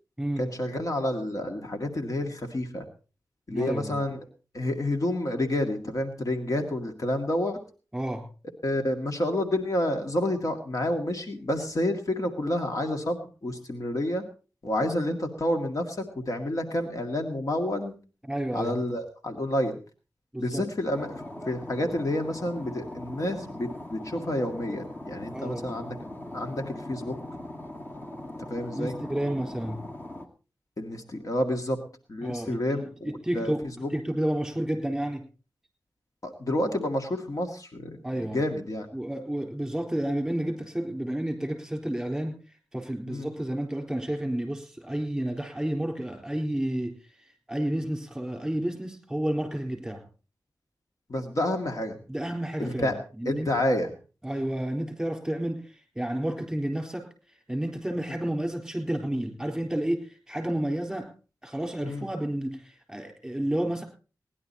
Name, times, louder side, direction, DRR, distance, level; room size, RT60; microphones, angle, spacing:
voice 1, 0.4-2.9 3.5-4.2 4.5-7.6 8.6-14.2 14.6-18.0 18.5-19.8 20.4-21.2 21.5-26.0 26.3-27.2 28.5-29.0 30.8-31.8 32.1-33.5 33.8-33.9 36.2-38.9 43.1-43.3 51.1-52.0 52.6-53.0 53.3-53.9 61.8-62.1, left 1 dB, 55° left, 4 dB, 2.0 m, -29 dB
voice 2, 3.5-4.1 7.9-8.2 18.3-18.7 20.3-20.7 25.3-25.8 28.7-29.8 32.2-35.3 38.0-38.4 38.9-42.4 42.7-47.0 47.5-50.0 52.1-53.5 54.2-57.1 57.5-61.1 61.4-63.8, right 1 dB, 5° right, 3 dB, 4.1 m, -31 dB
sound 1, 20.9-30.3, left 1 dB, 30° left, 2.2 m, -40 dB
18.5 x 11.0 x 4.2 m, 0.36 s
wide cardioid pair, 85°, 7 cm